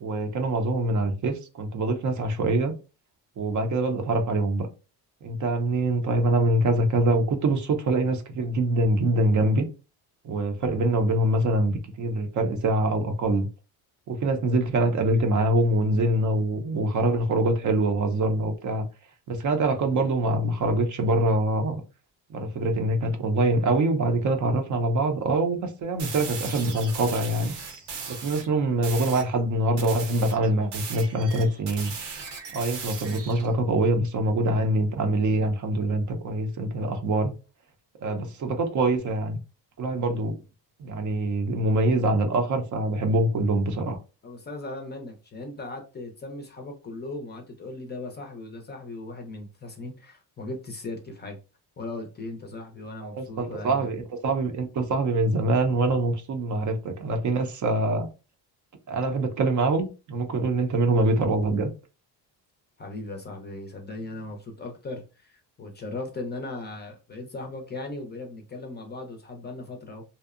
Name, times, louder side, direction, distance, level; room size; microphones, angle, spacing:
voice 1, 0.0-2.7 3.4-4.7 5.2-9.7 10.2-13.5 14.1-18.9 19.3-21.8 22.3-27.5 28.1-31.9 32.5-37.3 38.0-39.4 39.8-40.4 40.8-44.0 53.0-58.1 58.9-61.7, right 2 dB, 45° right, 0.5 m, -24 dB
sound 1, 26.0-28.5 28.8-29.3 29.8-33.5, right 5 dB, 80° right, 0.8 m, -37 dB
voice 2, 44.2-51.4 51.8-53.9 62.8-70.0, left 2 dB, 25° left, 0.4 m, -38 dB
2.6 x 2.0 x 2.4 m
cardioid pair, 110°, 41 cm